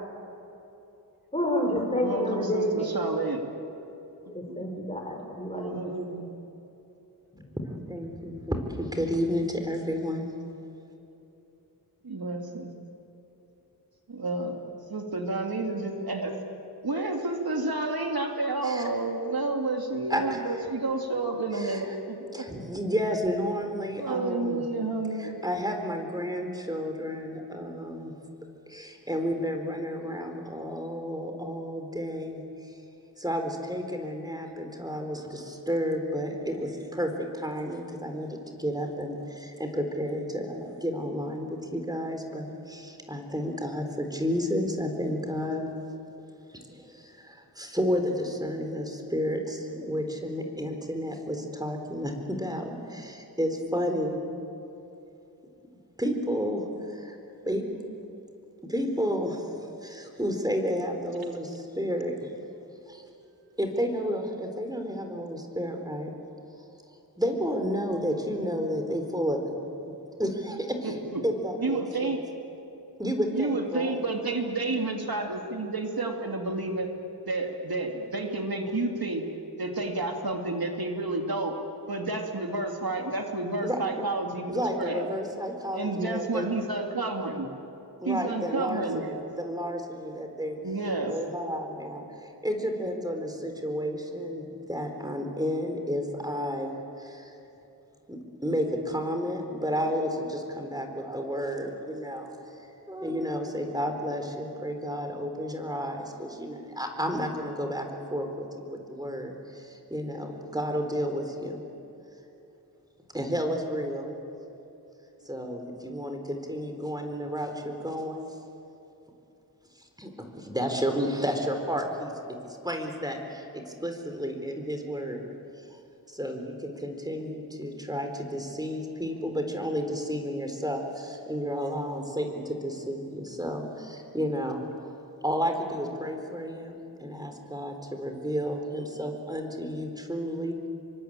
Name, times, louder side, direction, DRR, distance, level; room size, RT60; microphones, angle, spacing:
voice 1, 1.3-2.9 4.3-5.9 7.3-7.5, equal, 15° left, 1 dB, 6.4 m, -29 dB
voice 2, 2.0-3.4 5.6-6.3 12.0-12.8 14.1-14.6 14.9-16.3 16.8-22.5 23.9-25.4 70.8-71.2 71.6-72.2 73.3-76.9 77.3-79.2 79.6-81.5 81.9-85.1 85.7-87.5 88.0-89.1 90.6-91.1, right 2 dB, 70° right, 2 dB, 2.7 m, -30 dB
voice 3, 7.6-10.3 18.6-18.8 20.1-20.4 21.5-21.8 22.3-24.6 25.2-28.1 28.7-32.4 33.2-45.7 46.5-54.2 56.0-57.2 57.5-57.6 58.7-62.3 62.9-63.0 63.6-66.1 67.2-69.5 70.2-71.0 71.2-72.2 73.0-74.0 74.7-74.9 83.6-83.8 84.5-86.5 88.0-90.6 91.1-96.7 97.0-97.3 98.1-102.3 102.9-107.9 108.1-111.6 113.1-114.1 115.3-118.4 120.0-122.4 122.6-125.3 126.2-134.6 135.2-140.6, equal, 10° right, 4 dB, 4.2 m, -31 dB
27.5 x 24.0 x 8.9 m, 2.9 s
wide cardioid pair, 70°, 37 cm